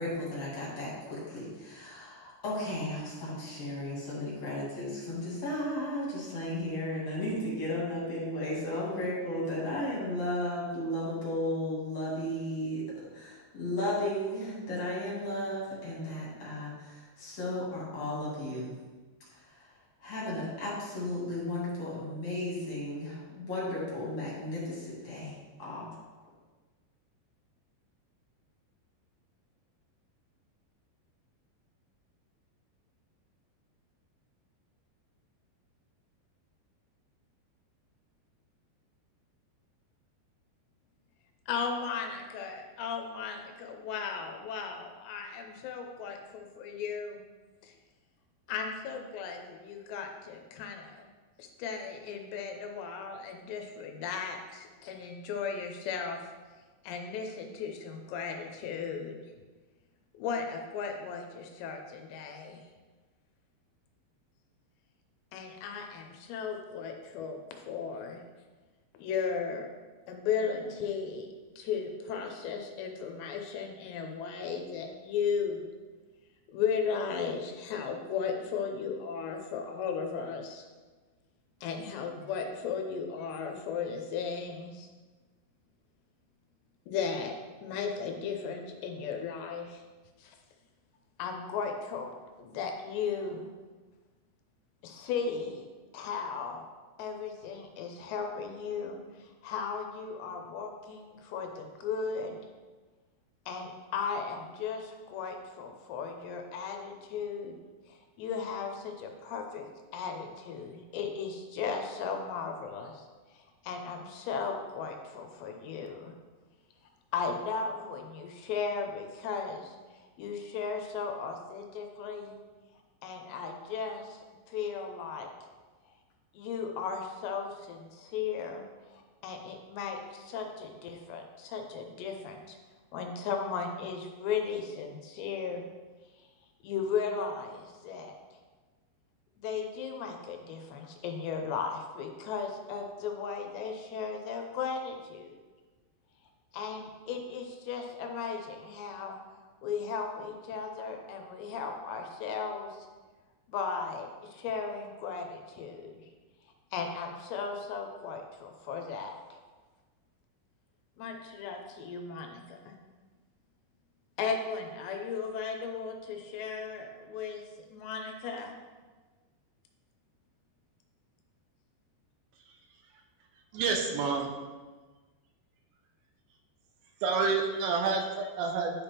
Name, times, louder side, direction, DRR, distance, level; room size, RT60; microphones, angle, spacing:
voice 1, 0.0-12.8 13.1-18.7 19.3-19.7 20.0-25.3 25.6-25.9, left 1 dB, 45° left, -7 dB, 2.9 m, -34 dB
voice 2, 41.5-47.2 47.6-47.7 48.5-51.0 51.4-56.2 56.8-59.2 60.1-62.6 65.3-68.2 69.0-69.7 70.1-71.3 71.6-75.6 76.5-80.6 81.6-84.9 86.9-87.3 87.6-89.8 90.2-90.4 91.2-93.5 94.8-95.7 95.9-96.7 97.0-102.4 103.5-107.6 107.9-113.1 113.3-116.1 117.1-122.4 123.0-124.2 124.5-125.3 126.3-128.6 128.9-132.6 132.9-135.6 136.6-138.1 139.4-145.3 146.5-149.2 149.6-152.9 153.5-155.9 156.7-159.4 161.0-162.7 164.2-168.5, left 6 dB, 80° left, 3 dB, 2.9 m, -36 dB
voice 3, 173.5-174.3 177.0-178.8, right 4 dB, 85° right, 4 dB, 3.0 m, -29 dB
10.5 x 5.8 x 3.5 m, 1.3 s
omnidirectional pair, 5.0 m